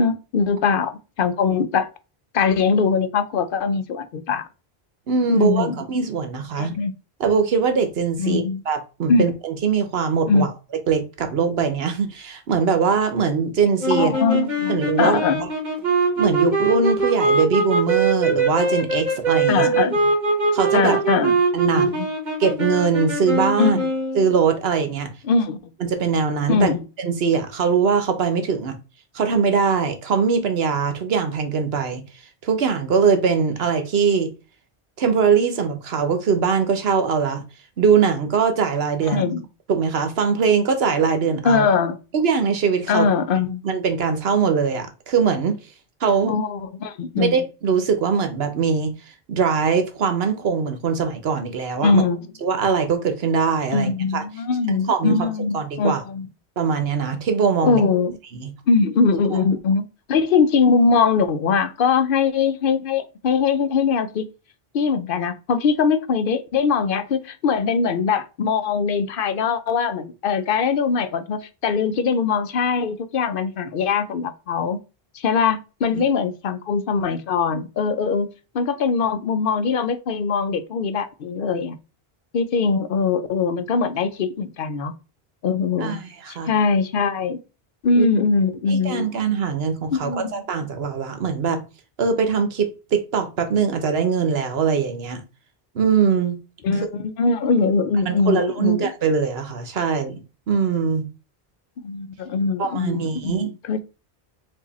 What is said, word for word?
หรือเปล่า สังคมแบบการเลี้ยงดูในครอบครัวก็มีส่วนหรือเปล่า อืม อืโบว่าม ก็มีส่วนนะคะ แต่โบคิดว่าเด็ก Gen อื Z ม แบบเหมืออืนเป็นม คนที่มีความหมดอืหวัม งเล็กๆ กับโลกใบเนี้ย เหมือนแบบว่าเหมือน Gen อ๋ Z อ อะเหมือนรู้เอว่าแบบ อ ว่า เหมือนยุครุ่นผู้ใหญ่ Baby Boomer หรือว่า Gen X อะไรอย่างเงี้ย ๆ เขา เอ จะแบบ อ ๆ งานหนัก อืม เก็บเงิน ซื้อบ้าอืม น ซื้อรถ อะไรอย่างเงี้ย อืม มันจะเป็นแนวนั้อน ืแต่ ม Gen Z อะเขารู้ว่าเขาไปไม่ถึงอะ เขาทำไม่ได้ เขาไม่มีปัญญา ทุกอย่างแพงเกินไป ทุกอย่างก็เลยเป็นอะไรที่ temporary สำหรับเขา ก็คือบ้านก็เช่าเอาแล้ว ดูหนังก็จ่ายรายอืเดือน ม ถูกไหมคะ ฟังเพลงก็จ่ายรายเดือนเอเอา อ ทุกอย่างในชีวิตเอเขา อ ๆ มันเป็นการเช่าหมดเลยอะ คือเหมือนเขา อ๋อ อืไม่ได้ม ๆ รู้สึกว่าเหมือนแบบมี drive ความมั่นคงเหมือนคนสมัยก่อนอีกแล้วอือะ เหมือนม คิดว่าอะไรก็เกิดขึ้นได้ ออืะไรอย่างเงี้ยค่ะ ม ฉันขออืม มีความสุขก่อนดีอืกว่า ม ประมาณเนี้ยนะ ที่โบมเองอ เด็ก Gen Z อืม ใช่ ๆ ๆ ๆ ๆ เฮ้ย จริง ๆ มุมมองหนูอะก็ให้ ให้ ให้ ให้ ให้ ให้ ให้แนวคิดพี่เหมือนกันนะ เพราะพี่ก็ไม่เคยได้ ได้มองเงี้ย คือเหมือนเป็นเหมือนแบบมองในภายนอกว่าเหมือน เอ่อ การได้ดูใหม่ขอโทษ แต่ลืมคิดในมุมมอง ใช่ ทุกอย่างมันหายากสำหรับเขา ใช่เปล่า มันไม่เหมือนสังคมสมัยก่อน เออ ๆ ๆ มันก็เป็นมอง มุมมองที่เราไม่เคยมองเด็กพวกนี้แบบนี้เลยอะ ที่จริง เออ ๆ มันก็เหมือนได้คิดเหมือนกันเนาะ เออ ใช่ค่ใะ ช่ ๆ อือืม ม วิธีๆ การ การหาเงินของๆ อืเขาก็จะม ต่างจากเราแล้ว เหมือนแบบ เออ ไปทำคลิป TikTok แป๊บหนึ่งอาจจะได้เงินแล้ว อะไรอย่างเงี้ย อืม อืคือ ม อืมันคนละรุ่นอ ๆ ๆ ๆ ๆ กันไปเลยอะค่ะ ใช่ อืม อืม ประมาณนี้ ๆ ๆ ก็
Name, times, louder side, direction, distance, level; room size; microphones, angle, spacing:
voice 1, 0.0-1.9 2.3-4.5 5.3-5.8 6.6-6.9 8.2-8.6 9.1-9.3 10.3-10.5 13.9-14.7 15.0-15.4 19.5-20.0 20.7-21.4 21.7-22.1 23.6-23.9 25.2-25.6 26.5-26.8 39.1-39.5 41.4-42.0 42.9-43.6 46.2-47.4 51.8-52.3 53.7-56.3 57.6-58.1 58.7-59.8 60.1-64.3 64.7-74.8 75.1-78.3 78.5-81.8 82.3-84.9 85.4-86.0 86.3-87.4 87.8-89.1 89.9-90.3 96.6-98.9 101.8-103.8, left 5 dB, 65° left, 0.8 m, -21 dB
voice 2, 5.1-6.8 7.2-10.5 10.9-14.1 14.7-15.5 16.2-19.7 20.5-21.0 21.5-21.9 22.4-23.8 24.1-25.1 25.8-26.7 27.0-28.8 29.1-32.0 32.4-34.3 35.0-37.4 37.8-39.2 39.7-41.7 42.1-43.1 43.6-45.6 46.0-46.3 47.2-48.9 49.3-52.0 52.4-54.2 54.7-55.3 55.5-56.0 56.6-57.8 58.3-58.5 75.9-76.0 85.8-86.5 87.9-88.1 88.7-91.6 92.0-95.2 95.7-96.4 98.1-100.2 100.5-101.1 102.6-103.5, right 6 dB, 75° right, 1.1 m, -21 dB
sound 1, 13.8-24.3, right 3 dB, 45° right, 1.6 m, -22 dB
4.7 x 2.7 x 4.1 m
omnidirectional pair, 1.1 m